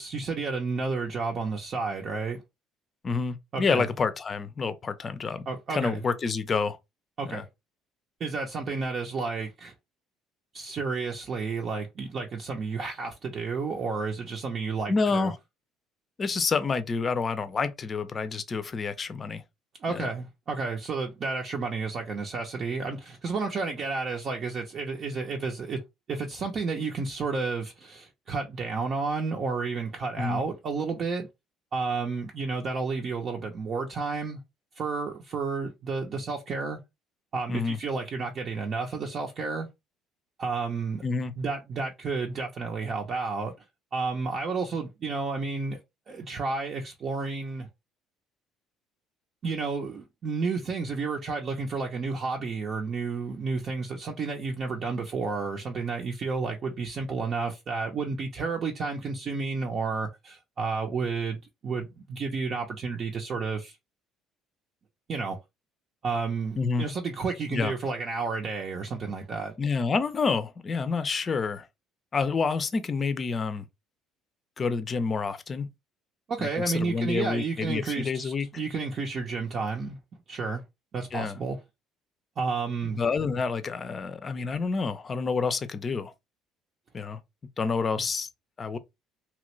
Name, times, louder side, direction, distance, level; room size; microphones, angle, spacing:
voice 1, 0.0-2.4 3.5-3.9 5.5-6.0 7.2-7.5 8.2-9.7 10.5-15.3 19.8-25.8 26.1-31.3 31.7-34.4 34.8-36.8 37.3-39.7 40.4-41.0 41.4-43.5 43.9-45.8 46.1-47.7 49.4-63.8 65.1-65.4 66.0-69.5 76.3-80.0 80.3-80.6 80.9-81.6 82.4-83.0, right 4 dB, 45° right, 0.7 m, -31 dB
voice 2, 3.0-6.8 7.2-7.4 14.9-15.4 16.2-19.4 19.9-20.1 30.2-30.4 37.5-37.8 41.0-41.3 66.6-66.8 67.5-67.7 69.6-71.6 72.1-73.7 74.6-75.7 76.4-78.5 81.1-81.4 82.9-86.1 86.9-87.2 87.6-88.3 88.6-88.8, left 4 dB, 30° left, 0.5 m, -28 dB
3.0 x 2.5 x 3.1 m
cardioid pair, 100°, 0 cm